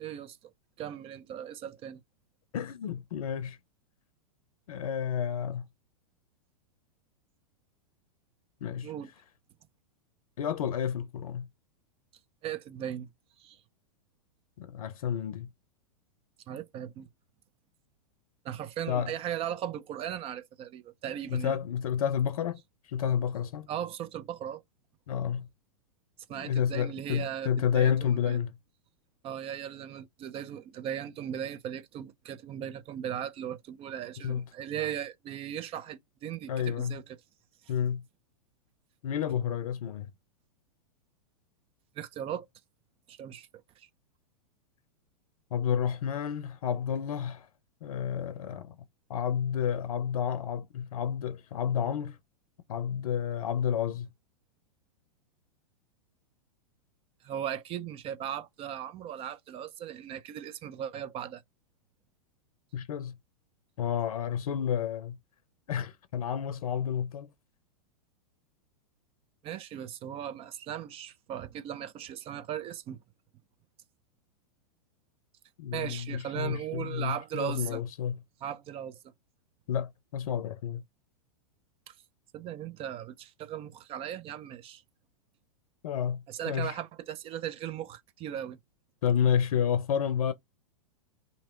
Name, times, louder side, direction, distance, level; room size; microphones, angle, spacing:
voice 1, 0.0-0.5 0.8-2.0 8.8-9.1 12.4-13.1 13.4-13.6 16.5-17.1 18.4-21.6 23.7-24.6 26.3-28.4 29.2-37.2 37.6-37.7 42.0-42.5 43.1-43.5 43.8-43.9 57.2-61.4 69.4-73.0 75.7-77.8 78.4-79.0 81.9-82.0 82.3-84.8 86.3-88.6, right 10 dB, 30° right, 0.6 m, -38 dB
voice 2, 2.5-3.6 4.7-5.6 8.6-8.9 10.4-11.5 14.6-15.5 18.9-19.1 21.3-23.7 25.1-25.5 26.3-28.5 34.2-34.4 36.5-37.0 37.7-38.0 39.0-40.1 45.5-47.5 47.8-48.8 49.1-52.2 52.7-54.1 62.7-63.1 63.8-65.2 65.7-67.3 75.6-78.2 79.7-80.8 85.8-86.8 89.0-90.3, left 8 dB, 75° left, 0.6 m, -30 dB
2.9 x 2.8 x 4.2 m
hypercardioid pair, 110°, 18 cm